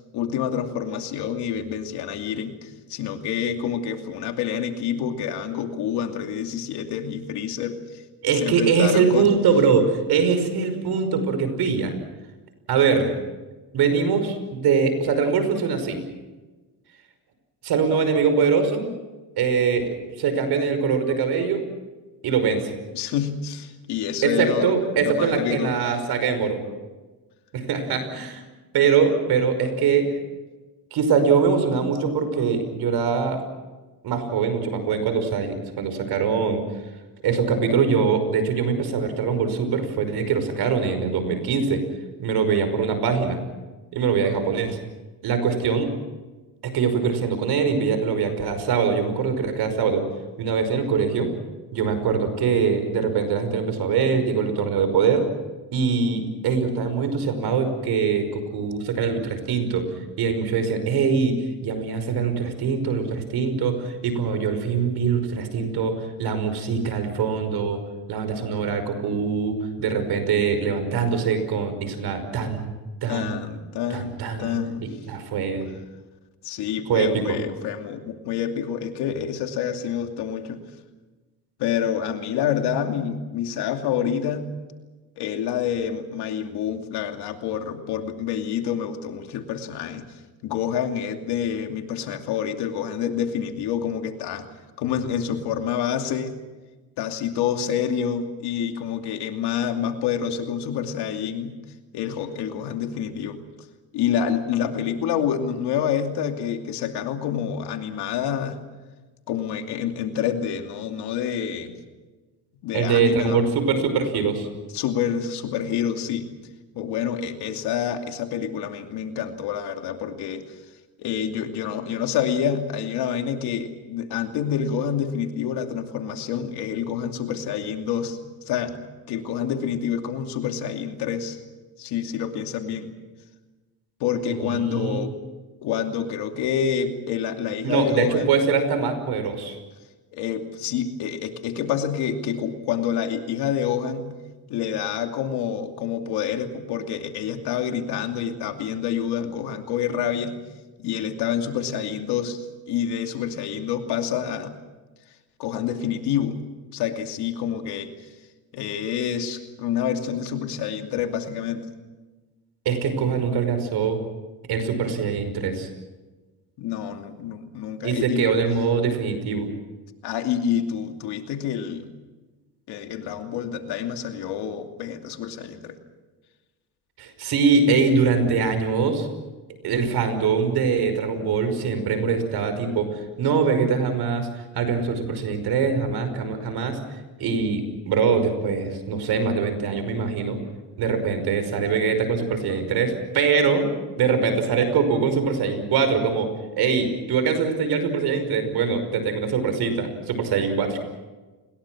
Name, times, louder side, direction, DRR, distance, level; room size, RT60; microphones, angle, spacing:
voice 1, 0.1-8.0 8.3-9.3 22.9-24.7 25.0-25.7 73.1-74.8 76.4-80.6 81.6-84.5 85.2-90.0 90.4-94.5 94.8-96.3 97.0-101.5 101.9-103.4 103.9-108.6 109.3-111.7 112.6-113.4 114.7-116.3 116.7-120.4 121.0-128.2 128.5-128.8 129.1-131.4 131.8-132.9 134.0-135.1 135.6-138.3 140.1-144.2 144.5-150.3 150.8-154.5 155.4-156.4 156.7-157.9 158.5-161.6 166.6-168.2 170.0-171.9 172.7-175.8, left 8 dB, 85° left, 5 dB, 2.7 m, -27 dB
voice 2, 8.2-11.9 12.7-13.1 13.7-16.0 17.6-18.9 19.4-21.6 22.2-22.7 24.2-26.6 27.5-28.4 28.7-30.1 30.9-33.4 34.0-36.6 37.2-41.8 42.2-43.4 43.9-44.8 45.2-45.9 46.6-50.1 50.4-51.3 51.7-55.3 55.7-59.9 60.2-61.3 61.6-67.8 68.1-72.7 73.0-73.4 73.9-74.5 74.8-75.7 76.9-77.4 112.7-114.5 134.3-135.1 137.6-139.6 162.7-164.0 164.5-165.7 167.8-169.5 177.0-179.1 179.6-184.3 184.5-186.8 187.2-190.4 190.8-193.7 194.0-196.3 196.6-200.8, right 5 dB, 75° right, 9 dB, 5.6 m, -23 dB
30.0 x 21.5 x 6.3 m, 1.2 s
cardioid pair, 90°, 39 cm